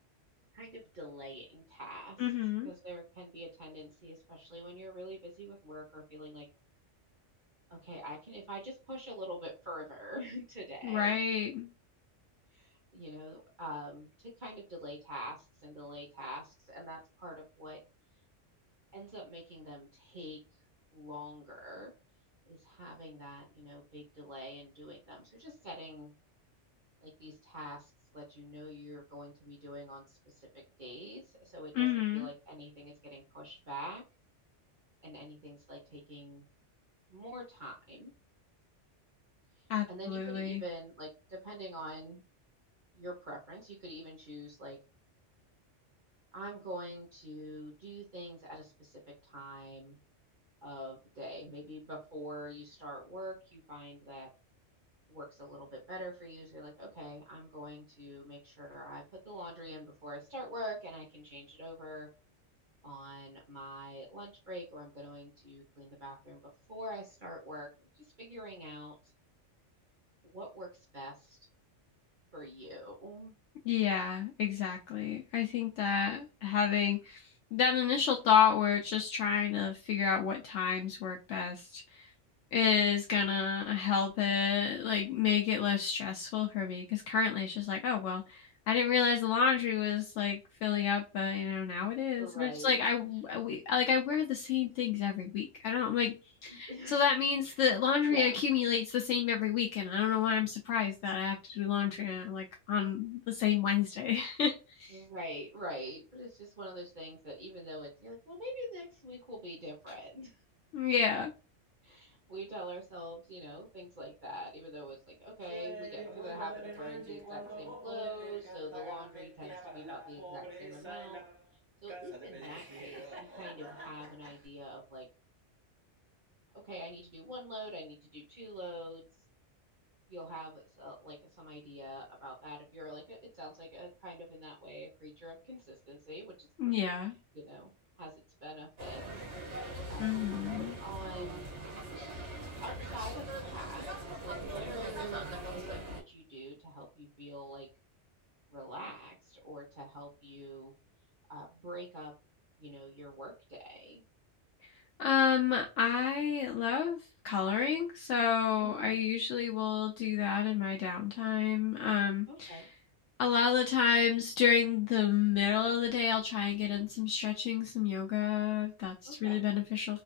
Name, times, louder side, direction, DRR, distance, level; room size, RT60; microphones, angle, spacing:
voice 1, 0.5-2.2 2.6-6.4 7.7-11.4 12.5-17.8 18.9-20.4 20.9-21.9 22.5-26.1 27.0-31.9 32.1-34.0 35.0-36.4 37.1-38.1 39.9-42.2 42.9-44.8 46.3-50.0 50.6-54.3 55.1-62.1 62.8-66.4 66.7-67.7 67.9-68.9 70.2-71.4 72.3-73.4 92.2-93.6 96.5-97.0 97.5-97.6 98.0-98.4 104.9-110.4 111.8-121.2 121.8-125.1 126.6-129.1 130.1-136.7 137.3-137.7 138.0-138.1 138.4-139.0 139.6-140.2 140.6-141.4 142.6-147.7 148.5-150.7 151.3-152.1 152.6-154.0 158.6-159.0 162.3-162.7 169.0-169.4, equal, 45° right, -2 dB, 1.1 m, -45 dB
voice 2, 2.2-2.7 10.8-11.7 31.7-32.3 39.7-40.6 73.7-82.1 82.5-96.2 96.4-105.0 110.7-111.3 136.6-137.1 140.0-140.7 155.0-157.0 157.2-162.7 163.2-170.0, left 8 dB, 75° left, 2 dB, 0.9 m, -30 dB
Laughter, 115.5-121.4 121.9-124.5, right 2 dB, 25° right, 1.0 m, -46 dB
sound 1, 138.8-146.0, right 1 dB, 70° right, 1.5 m, -41 dB
3.2 x 2.5 x 2.3 m, 0.31 s
omnidirectional pair, 1.3 m